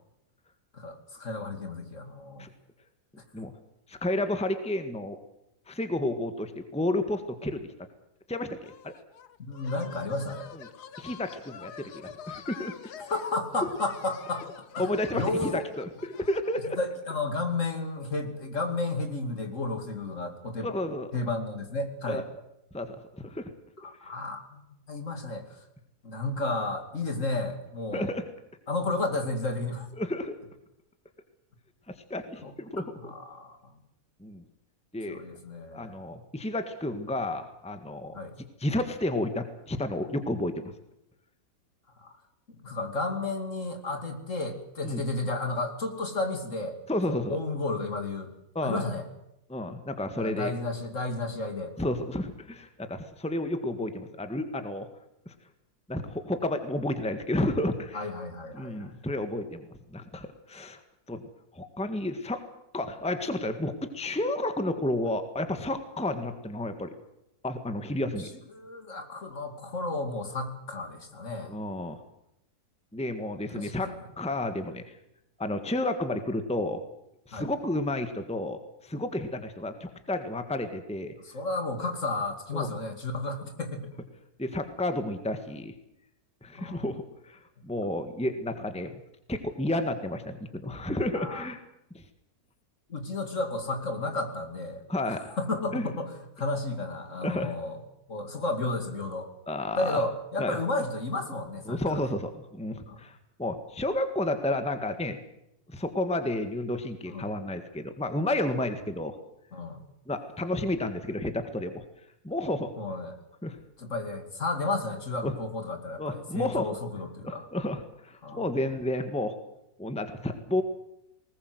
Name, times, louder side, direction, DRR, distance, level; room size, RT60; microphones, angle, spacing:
voice 1, 0.7-2.5 9.5-10.5 13.1-14.5 14.7-15.6 16.8-20.7 21.1-22.2 23.8-25.4 26.0-28.1 28.7-29.9 32.4-32.5 33.0-33.7 35.1-36.0 38.1-38.4 42.0-42.1 42.6-46.8 47.1-48.3 48.6-49.0 50.2-51.7 57.9-58.9 68.5-71.5 73.5-74.0 77.3-77.5 81.2-83.9 86.5-86.9 91.1-91.5 92.9-97.8 98.1-99.3 99.7-102.1 102.9-103.0 107.1-107.3 109.5-109.8 112.8-113.2 113.8-117.5 118.2-118.5, left 2 dB, 50° left, 6 dB, 2.8 m, -32 dB
voice 2, 3.9-5.2 5.7-7.6 8.3-8.6 8.8-8.9 10.5-10.7 11.0-11.9 12.3-12.7 14.8-16.8 20.6-21.1 22.1-22.2 22.7-23.5 27.9-28.2 30.0-30.3 31.9-33.1 34.2-34.4 34.9-35.2 35.7-38.1 38.6-40.7 44.8-45.0 46.9-47.4 48.5-48.8 49.5-50.5 51.8-54.9 55.2-55.3 55.9-58.1 58.5-59.6 59.9-60.8 61.1-62.4 62.7-66.9 67.4-68.3 71.4-72.0 72.9-75.0 75.4-76.8 77.3-81.1 82.5-82.7 84.4-85.7 86.4-88.9 89.3-91.6 91.9-92.0 94.9-95.3 95.7-95.9 97.2-97.5 99.5-100.0 100.4-100.6 101.6-105.2 105.7-109.2 110.1-111.8 112.2-112.7 113.4-113.6 115.2-115.3 116.0-116.7 117.2-119.3 119.8-120.6, left 1 dB, 5° left, 8 dB, 1.6 m, -31 dB
sound 1, 8.6-16.7, left 8 dB, 80° left, 1.6 m, -46 dB
20.0 x 19.5 x 8.0 m, 0.83 s
omnidirectional pair, 1.7 m